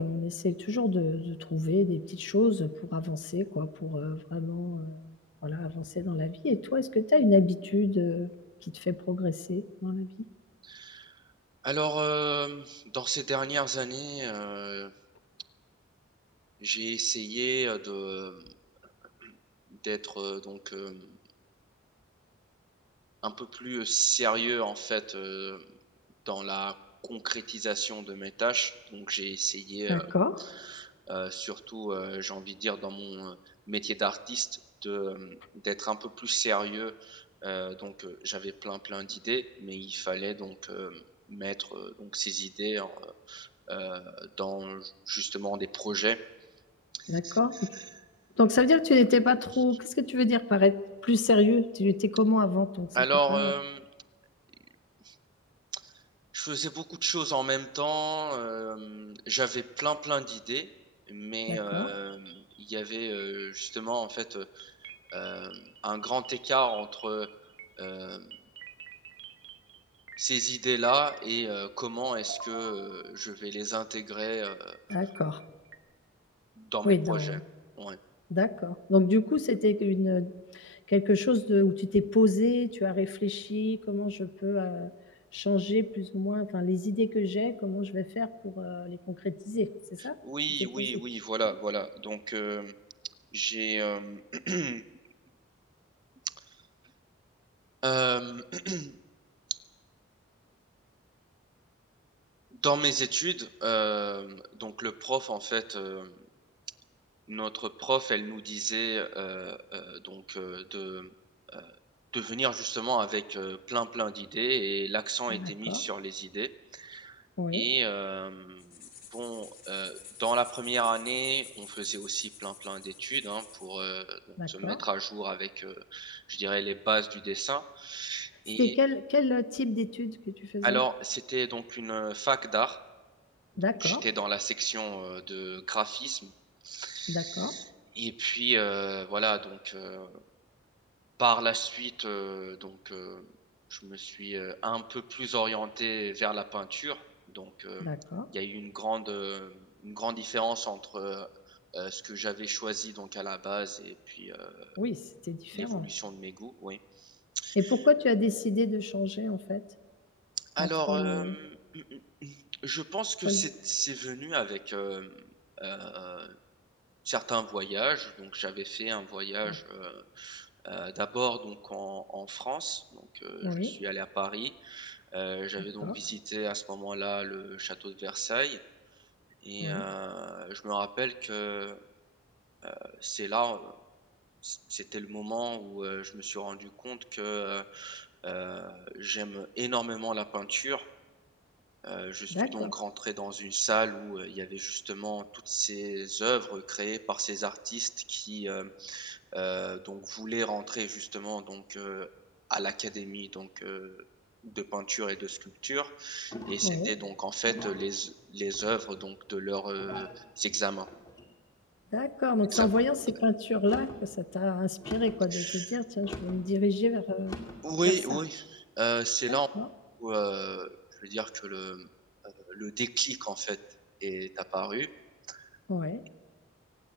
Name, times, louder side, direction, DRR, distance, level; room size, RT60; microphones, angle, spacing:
voice 1, 0.0-5.1 5.4-8.3 8.7-10.1 29.9-30.4 47.1-47.7 48.4-52.9 53.3-53.5 61.5-61.9 74.9-75.4 76.8-77.4 78.3-84.9 85.3-89.7 90.0-90.2 90.6-90.9 115.3-115.8 117.4-117.6 124.4-124.8 128.6-130.8 133.6-134.0 137.1-137.5 147.8-148.3 154.8-155.9 157.6-159.6 160.6-161.4 163.2-163.4 169.4-169.6 173.4-173.7 175.8-176.0 179.6-179.8 192.3-192.7 206.6-206.9 211.9-217.4 218.1-218.2 219.3-219.7 225.7-226.0, left 3 dB, 75° left, 15 dB, 0.8 m, -27 dB
voice 2, 10.6-11.2 11.6-14.9 16.6-18.5 19.2-19.3 19.7-21.2 23.2-25.7 26.3-26.8 27.0-30.1 30.4-34.5 34.8-35.4 35.6-41.0 41.3-46.2 46.9-47.4 47.7-47.8 52.9-53.9 55.0-55.1 55.7-55.9 56.3-60.7 61.1-67.3 67.8-68.3 70.2-74.8 76.6-77.4 77.8-78.0 90.2-92.7 93.3-94.9 97.8-99.0 102.6-106.2 107.3-111.1 111.5-111.7 112.1-117.2 117.5-118.8 119.1-128.7 130.6-132.8 133.8-136.3 136.6-137.7 137.9-140.2 141.2-143.3 143.7-147.0 147.3-147.9 148.3-154.8 155.5-157.8 160.6-165.2 165.6-166.4 167.1-178.6 179.4-181.8 182.6-183.7 184.4-190.9 191.8-202.1 202.5-204.0 204.4-210.9 212.5-212.7 215.3-215.7 217.6-219.5 220.0-221.9 222.2-223.6 224.0-224.9 225.3-225.5, right 4 dB, 25° right, 15 dB, 0.6 m, -33 dB
sound 1, 62.0-62.8 63.1-64.0 64.6-71.7 72.0-73.4 74.2-75.8, right 6 dB, 85° right, 1.3 m, -46 dB
sound 2, 118.6-123.8, left 9 dB, 45° left, 3.1 m, -49 dB
sound 3, 206.3-206.8 207.4-207.9 208.5-209.1 209.8-210.2 210.8-211.3 212.4-212.9 213.6-214.0 214.8-215.2 216.0-216.4 217.2-217.6, left 1 dB, 20° left, 2.2 m, -42 dB
23.5 x 19.0 x 8.0 m, 1.3 s
head